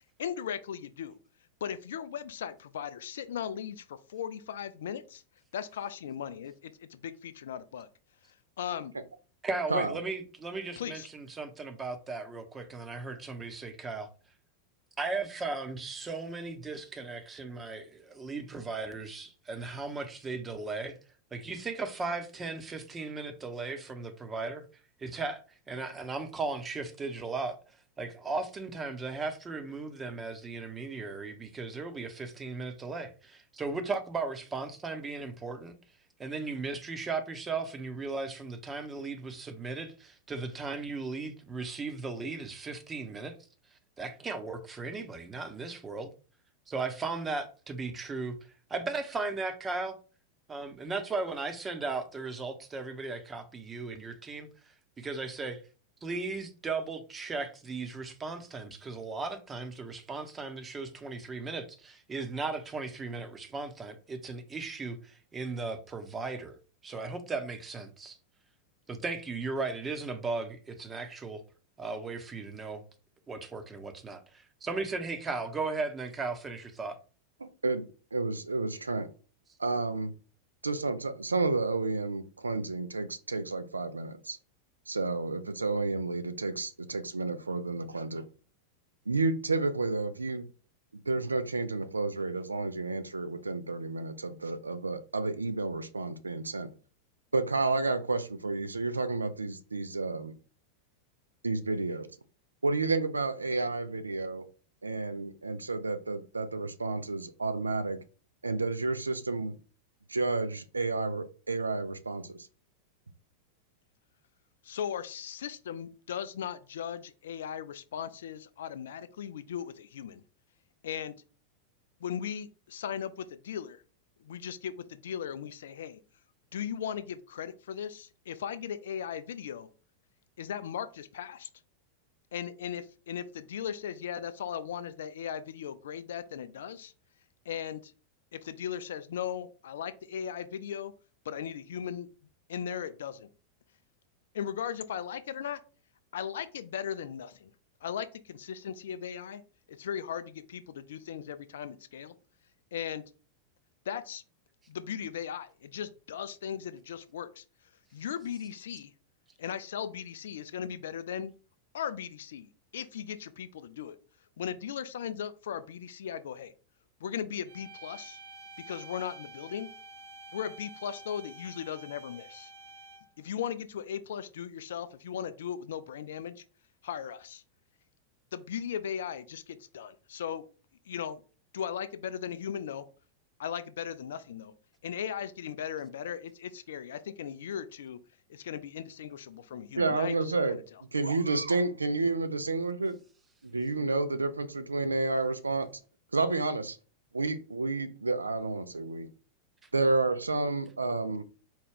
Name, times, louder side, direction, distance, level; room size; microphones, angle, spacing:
voice 1, 0.2-1.2 1.6-5.2 5.5-7.9 8.6-8.9 10.8-11.1 114.6-120.2 120.8-121.2 122.0-123.8 124.2-126.0 126.5-129.7 130.4-131.5 132.3-136.9 137.5-137.9 138.3-140.9 141.3-142.1 142.5-143.3 144.3-145.6 146.1-147.5 147.8-149.4 149.7-152.1 152.7-153.0 153.9-154.2 154.7-157.4 157.9-158.9 159.4-161.3 161.7-164.0 164.4-166.5 167.0-168.2 168.7-169.7 170.3-172.5 173.2-176.4 176.8-177.4 178.3-180.4 180.9-181.2 181.5-182.9 183.4-184.5 184.8-188.0 188.3-190.2 190.5-190.6, left 9 dB, 60° left, 0.3 m, -37 dB
voice 2, 9.4-14.1 15.0-21.0 21.3-24.6 25.0-25.4 25.7-27.6 28.0-35.7 36.2-43.3 44.0-46.1 46.7-48.4 48.7-50.0 50.5-54.5 55.0-55.6 56.0-66.6 66.8-68.2 68.9-71.4 71.8-72.8 73.3-77.0, right 3 dB, 15° right, 0.7 m, -36 dB
voice 3, 77.4-77.8 78.1-79.1 79.6-80.1 80.6-84.4 84.9-88.3 89.1-90.5 91.1-96.7 97.3-100.3 101.4-102.1 102.6-104.5 104.8-108.0 108.4-109.6 110.1-112.5 189.8-190.6 190.9-192.9 193.4-195.7 196.1-196.8 197.1-199.1 199.7-201.2, right 3 dB, 80° right, 0.4 m, -30 dB
sound 1, 167.5-173.2, right 3 dB, 50° right, 0.8 m, -49 dB
4.5 x 2.2 x 3.4 m
figure-of-eight pair, 90°, 0 cm